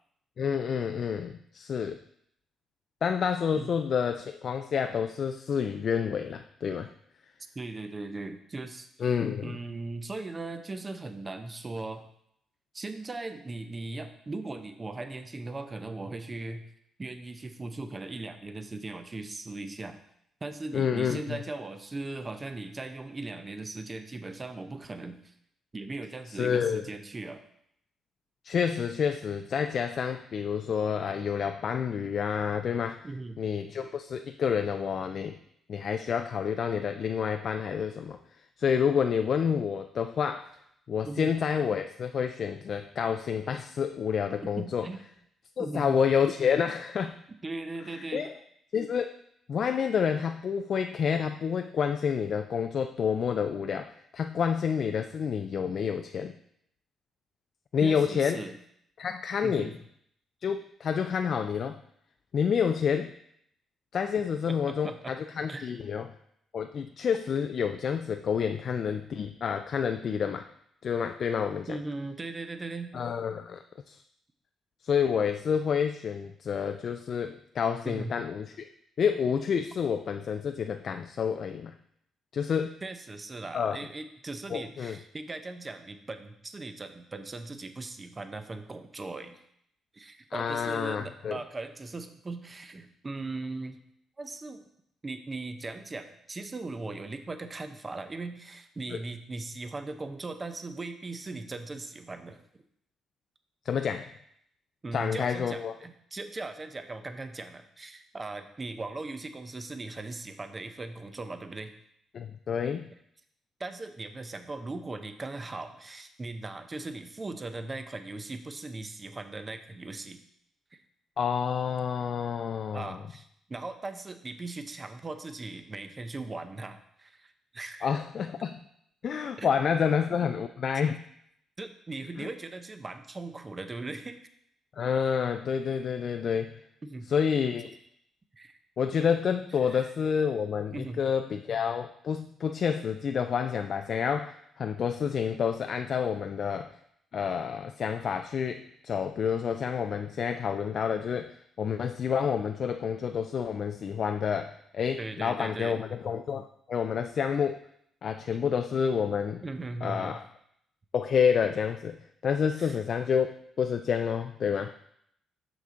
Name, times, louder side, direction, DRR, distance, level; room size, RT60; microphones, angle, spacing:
voice 1, 0.4-2.0 3.0-6.9 9.0-9.6 20.7-21.4 26.4-26.8 28.4-33.0 33.4-35.4 35.7-38.2 38.6-40.5 40.9-44.9 45.6-47.2 48.0-48.3 48.7-49.1 49.5-56.3 57.7-58.4 59.0-59.7 60.4-61.8 62.3-63.1 63.9-66.1 66.5-70.5 70.8-71.8 72.9-74.0 74.8-78.5 79.0-81.7 82.3-82.8 83.5-83.8 84.5-85.0 90.3-91.4 98.9-99.0 103.7-104.1 104.9-105.7 112.1-112.9 121.2-123.0 127.8-128.6 129.0-131.0 132.2-132.3 134.8-136.6 137.1-137.7 138.8-146.7 147.1-157.6 158.0-159.4 159.8-160.2 160.9-164.7, left 7 dB, 55° left, 7 dB, 0.3 m, -29 dB
voice 2, 7.5-9.1 9.4-12.1 12.7-16.6 17.0-20.0 20.4-25.2 25.7-27.4 33.0-33.4 41.0-41.3 44.4-45.0 45.6-46.0 47.4-48.3 57.8-58.6 59.4-59.7 64.5-65.1 65.5-65.7 71.7-72.9 77.8-78.1 82.8-89.4 89.9-93.8 94.2-94.6 95.0-102.4 104.8-111.7 113.6-120.2 122.7-128.0 129.4-129.5 131.6-134.2 136.8-137.1 138.3-138.6 139.6-139.9 140.7-141.0 155.0-155.8 158.3-158.4 159.4-160.2 162.6-162.8, right 2 dB, 25° right, 9 dB, 0.6 m, -39 dB
6.2 x 5.8 x 3.7 m, 0.71 s
cardioid pair, 90°, 0 cm